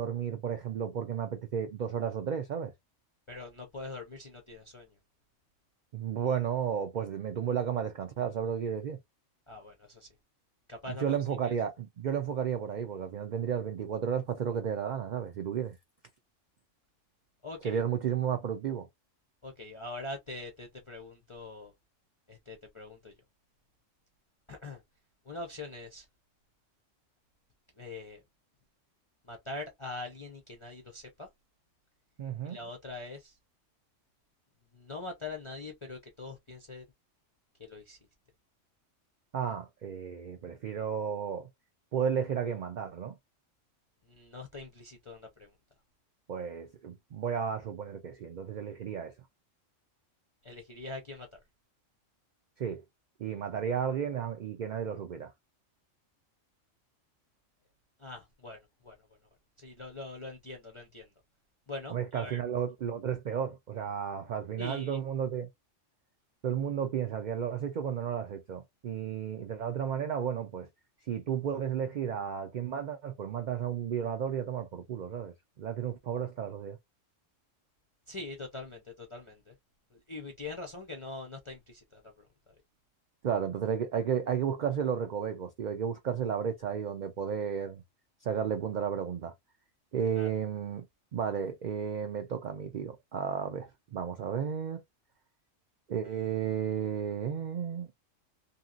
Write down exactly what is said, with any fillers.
dormir, por ejemplo, porque me apetece dos horas o tres, ¿sabes? Pero no puedes dormir si no tienes sueño. Bueno, pues me tumbo en la cama a descansar, ¿sabes lo que quiero decir? Ah, bueno, eso sí. Capaz no Yo lo concilias. enfocaría, yo lo enfocaría por ahí, porque al final tendrías veinticuatro horas para hacer lo que te dé la gana, ¿sabes? Si tú quieres. Ok, Serías muchísimo más productivo. ok, ahora te, te, te pregunto, este, te pregunto yo. Una opción es eh, matar a alguien y que nadie lo sepa. Y Ujú. la otra es no matar a nadie, pero que todos piensen que lo hiciste. Ah, eh, prefiero... Puedo elegir a quién matar, ¿no? No está implícito en la pregunta. Pues voy a suponer que sí, entonces elegiría esa. ¿Elegirías a quién matar? Sí, y mataría a alguien a- y que nadie lo supiera. Ah, bueno, bueno, bueno, bueno. Sí, lo, lo, lo entiendo, lo entiendo. Bueno, Hombre, es que a al ver. final lo, lo otro es peor. O sea, al final todo el Y mundo te, todo el mundo piensa que lo has hecho cuando no lo has hecho. Y de la otra manera, bueno, pues si tú puedes elegir a quién matas, pues matas a un violador y a tomar por culo, ¿sabes? Le haces un favor hasta la sociedad. sí, totalmente, totalmente. Y tienes razón que no, no está implícita en la pregunta ahí. Claro, entonces hay que, hay que, hay que buscarse los recovecos, tío. Hay que buscarse la brecha ahí donde poder sacarle punta a la pregunta. Claro. Em, vale, eh, me toca a mí, tío. A ver, vamos a ver. Eh,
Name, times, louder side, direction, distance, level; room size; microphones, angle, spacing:
voice 1, 0.0-2.7 5.9-9.0 11.0-15.8 17.6-18.9 32.2-32.6 39.3-41.5 41.9-43.1 46.3-49.1 52.6-52.8 53.2-55.3 61.9-65.5 66.4-70.7 71.1-76.8 83.2-87.8 88.2-89.3 89.9-90.8 91.1-94.8 95.9-97.9, right 8 dB, 65° right, 0.4 m, -33 dB
voice 2, 3.3-4.9 9.5-10.1 10.7-11.2 11.4-11.5 17.4-17.8 19.4-21.7 22.3-23.1 24.5-24.8 25.2-26.1 27.8-28.2 29.2-31.3 32.4-33.4 34.7-36.8 37.6-38.0 44.1-45.5 50.4-51.4 58.0-59.0 59.6-61.1 61.7-62.4 64.6-65.0 78.1-79.5 79.9-82.3 90.2-90.3, left 2 dB, 40° left, 0.4 m, -43 dB
2.8 x 2.7 x 2.4 m
omnidirectional pair, 1.3 m